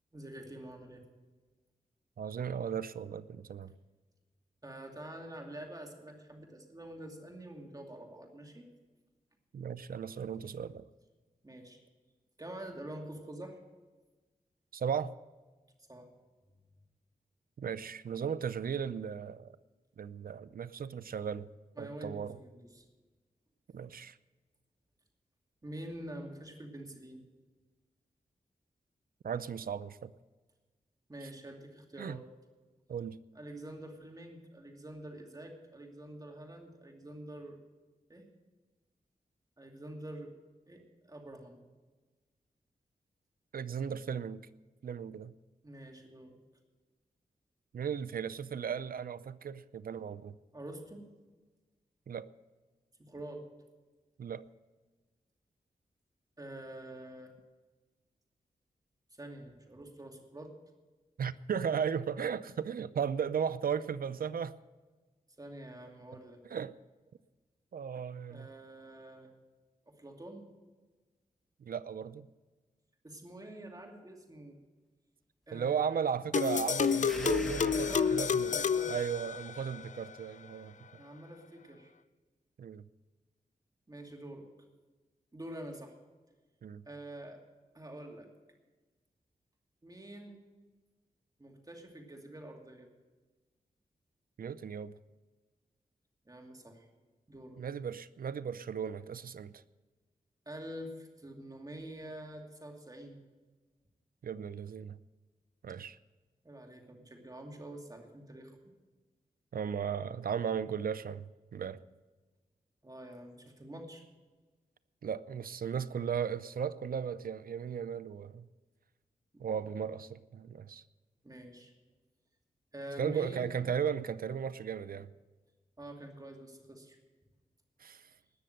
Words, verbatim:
ازيك يا كيمو عامل ايه؟ عظيم أوي درش والله كله تمام. آه تعال نلعب لعبة أسألك حبة أسئلة وأنت تسألني ونجاوب على بعض ماشي؟ ماشي أنا سؤال وأنت سؤال بقى. ماشي. كم عدد ألوان قوس قزح؟ سبعة. صح. ماشي نظام التشغيل ال- للمايكروسوفت بتشغله أو باي ويندوز بتطوره. ويندوز. ماشي. مين مكتشف البنسلين؟ عاد اسمه صعب مش فاكر. ماشي هديك اختيارات. قول لي. ألكسندر فليمنج، ألكسندر إيزاك، ألكسندر هالاند، ألكسندر إيه؟ ألكسندر إيه؟ أبراهام. ألكسندر فيلمينج. فيلمينج ده. ماشي دورك. مين الفيلسوف اللي قال أنا أفكر يبقى أنا موجود؟ أرسطو. لا. سقراط. لا. آه... ثانية مش أرسطو ولا سقراط. أيوه. ده ده محتواك في الفلسفة. ثانية يا عم أقول لك. آه يلا. آه... أفلاطون. لا برضه. اسمه إيه؟ أنا عارف اسمه. اللي هو عمل على آه... فكرة عمل ديكارت. لا. أيوه المخاطب ديكارت يعني هو ديكارت. عمال أفتكر. مم. ماشي دورك. دور أنا صح. مم. آه... هقول لك. مين مكتشف الجاذبية الأرضية؟ نيوتن يابا. يا عم صح. دورك. نادي برش... نادي برشلونة تأسس امتى؟ ألف تمنمية تسعة وتسعين. يا ابن الذين. ماشي. عيب عليك ما بتشجعهمش أوي بس عارفين تاريخهم. هما اتعامل معاهم جلاش امبارح. اه يا عم شفت الماتش. لا بس الناس كلها الصورات كلها بقت يم- يمين يمال و... وأبو مرقص الناس. ماشي. بس آه كان جو- كان كان مين. تقريبا كان تقريبا ماتش جامد يعني. اه كان كويس بس خسر.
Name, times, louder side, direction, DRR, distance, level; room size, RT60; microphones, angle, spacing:
voice 1, 0.1-1.0 4.6-8.7 11.4-11.8 12.4-13.6 15.8-16.1 21.8-22.8 25.6-27.2 31.1-32.2 33.3-37.6 38.1-38.3 39.6-40.3 40.7-41.6 45.6-46.4 50.5-51.1 53.0-53.4 56.4-57.3 59.1-60.5 65.4-66.4 68.3-69.3 69.9-70.4 73.0-74.6 75.5-76.0 77.7-78.2 78.5-78.9 81.0-81.9 83.9-84.5 85.3-85.9 86.9-87.4 87.7-88.3 89.8-90.4 91.4-92.9 96.3-96.9 97.3-97.6 100.5-103.2 106.4-108.7 112.8-114.1 121.2-121.7 122.7-123.5 125.8-127.0, right 1 dB, 25° right, 2 dB, 2.6 m, -46 dB
voice 2, 2.2-3.7 9.5-10.9 14.7-15.1 17.6-19.5 20.0-21.5 21.8-22.4 23.7-24.2 29.2-30.1 32.0-32.2 32.9-33.2 43.5-44.5 44.8-45.3 47.7-50.3 52.1-52.3 54.2-54.4 61.2-64.5 66.5-66.7 67.7-68.5 71.6-72.3 75.5-78.5 78.9-80.7 82.6-82.8 86.6-86.8 94.4-94.9 97.6-99.6 104.2-105.0 105.6-106.0 109.5-111.8 115.0-118.5 119.4-120.8 123.0-125.1 127.8-128.1, right 7 dB, 70° right, 15 dB, 0.5 m, -36 dB
sound 1, 76.3-79.8, left 7 dB, 55° left, 0.4 m, -30 dB
sound 2, 76.4-79.1, equal, ahead, 1.9 m, -45 dB
19.5 x 6.7 x 6.5 m, 1.3 s
wide cardioid pair, 70°, 15 cm